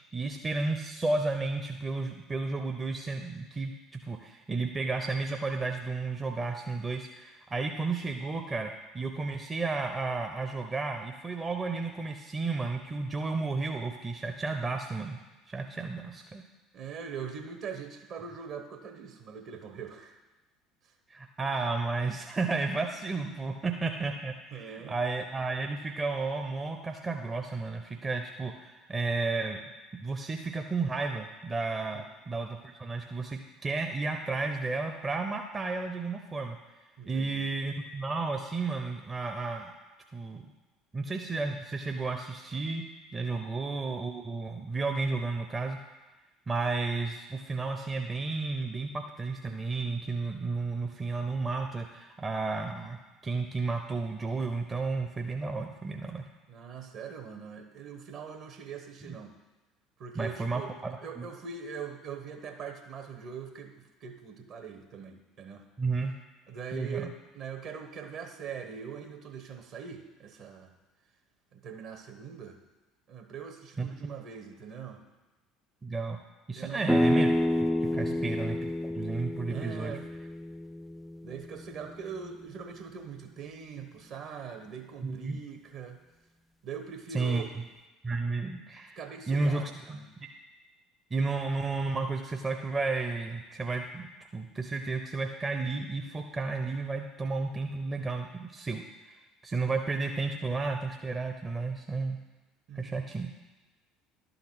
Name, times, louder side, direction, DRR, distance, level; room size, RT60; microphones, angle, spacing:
voice 1, 0.1-16.4 21.1-29.6 29.9-36.6 37.1-39.7 40.1-40.4 40.9-42.9 43.1-45.8 46.5-56.2 59.1-59.2 60.2-61.2 65.8-66.1 66.7-67.1 73.8-73.9 75.8-76.2 76.5-77.3 77.8-78.7 78.9-80.0 85.0-85.4 87.1-87.4 88.0-89.0 89.3-89.6 89.9-90.0 91.1-99.2 99.4-102.2 102.8-103.3, right 3 dB, 20° right, 4 dB, 0.7 m, -32 dB
voice 2, 16.7-20.2 23.5-23.6 24.5-25.0 31.9-32.1 37.0-37.5 56.5-59.4 60.0-60.7 61.0-65.7 66.5-70.7 71.5-72.6 73.1-75.0 76.5-76.9 77.9-78.2 79.5-80.1 81.2-86.0 86.6-87.5 89.0-90.1 102.7-103.3, right 6 dB, 50° right, 4 dB, 1.1 m, -42 dB
sound 1, 76.9-82.4, left 1 dB, 10° left, 0.3 m, -30 dB
11.5 x 4.0 x 6.1 m, 1.1 s
figure-of-eight pair, 60°, 0 cm